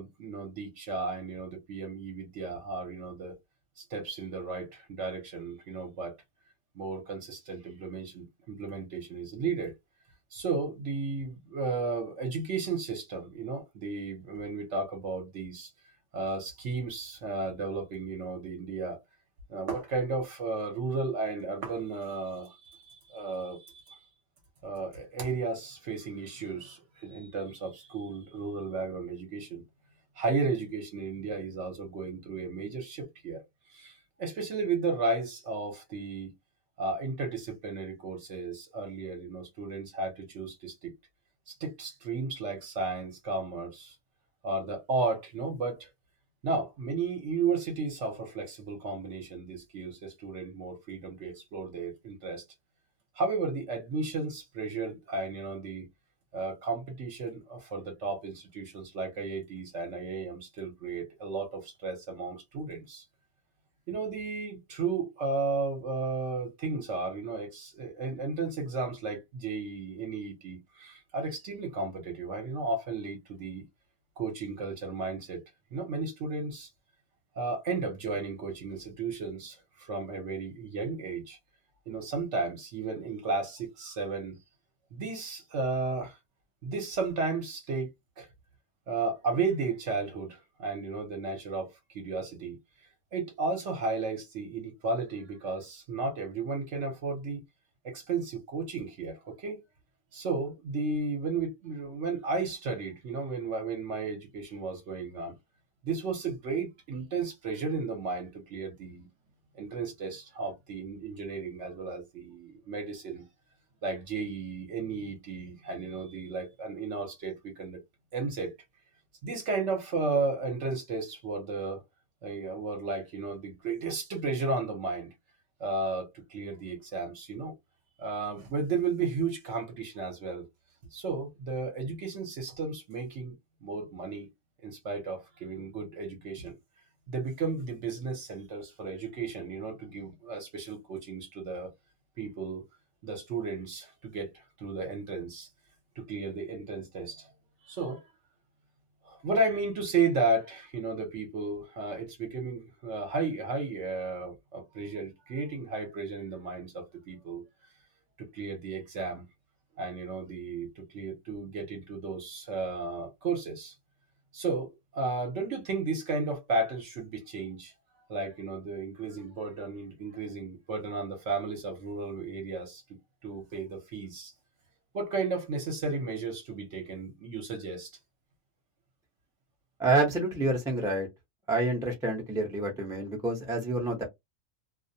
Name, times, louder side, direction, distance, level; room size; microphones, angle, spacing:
voice 1, 0.0-3.4 3.8-6.1 6.7-9.8 10.3-15.7 16.1-19.0 19.5-24.1 24.6-29.6 30.2-33.4 33.7-36.3 36.8-40.9 41.5-44.0 44.4-45.9 46.4-52.4 53.2-55.9 56.3-63.0 63.9-73.6 74.2-75.4 75.7-76.7 77.4-81.4 81.9-84.4 84.9-86.2 86.6-87.9 88.2-88.3 88.9-92.6 93.1-97.4 97.8-99.6 100.1-105.3 105.8-109.1 109.5-113.3 113.8-117.8 118.1-118.5 119.2-121.8 122.2-125.1 125.6-127.5 128.0-130.5 130.9-133.4 133.6-134.3 134.6-136.5 137.1-141.7 142.2-142.6 143.0-145.5 146.0-147.3 147.6-148.0 149.0-157.4 158.2-159.2 159.8-163.7 164.3-167.7 168.1-172.8 173.2-174.3 174.9-178.0, right 4 dB, 60° right, 0.9 m, -34 dB
voice 2, 179.8-181.1 181.5-184.0, right 2 dB, 5° right, 0.3 m, -28 dB
2.4 x 2.0 x 2.6 m
omnidirectional pair, 1.6 m